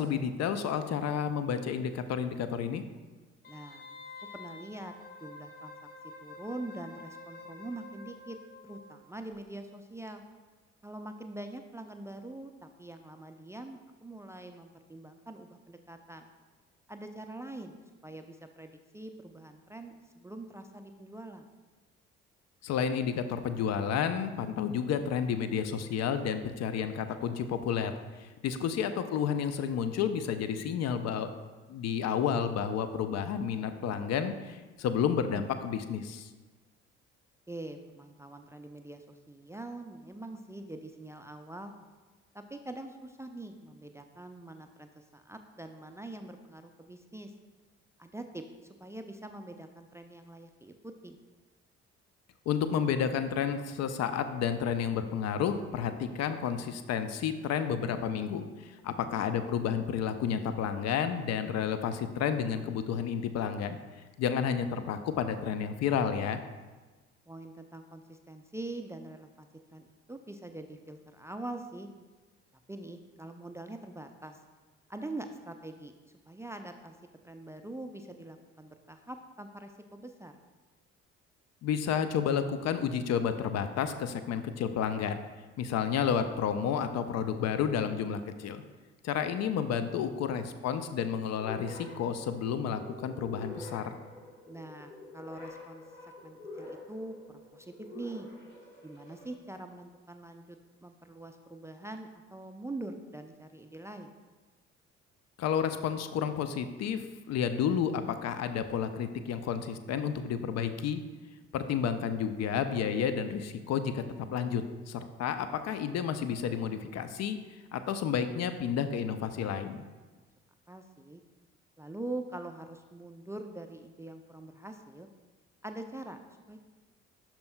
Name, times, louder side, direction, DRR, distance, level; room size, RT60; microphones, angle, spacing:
voice 1, 0.0-2.8 22.6-31.3 31.7-36.3 52.5-63.8 64.2-66.4 81.6-85.2 85.6-88.6 89.0-93.9 105.4-111.0 111.5-114.0 114.3-117.4 117.7-119.8, left 7 dB, 50° left, 10 dB, 0.6 m, -31 dB
Wind instrument woodwind instrument, 3.4-9.0 9.3-9.4, left 3 dB, 30° left, 1.3 m, -48 dB
voice 2, 3.5-3.9 4.3-4.9 5.2-5.7 6.2-8.4 8.6-10.2 10.8-16.3 16.9-17.8 18.0-21.5 29.2-29.3 37.5-41.7 42.3-47.3 48.0-48.4 48.8-51.2 58.9-59.3 67.3-71.9 72.7-74.4 74.9-75.9 76.3-76.9 77.2-80.3 94.5-95.8 96.2-98.3 98.8-104.1 120.7-121.2 121.8-125.1 125.6-126.2 126.5-126.6, right 2 dB, 10° right, 6 dB, 0.4 m, -44 dB
sound 1, 91.3-99.3, left 2 dB, 90° left, 1.5 m, -47 dB
12.0 x 4.4 x 2.2 m, 1.3 s
hypercardioid pair, 50°, 33 cm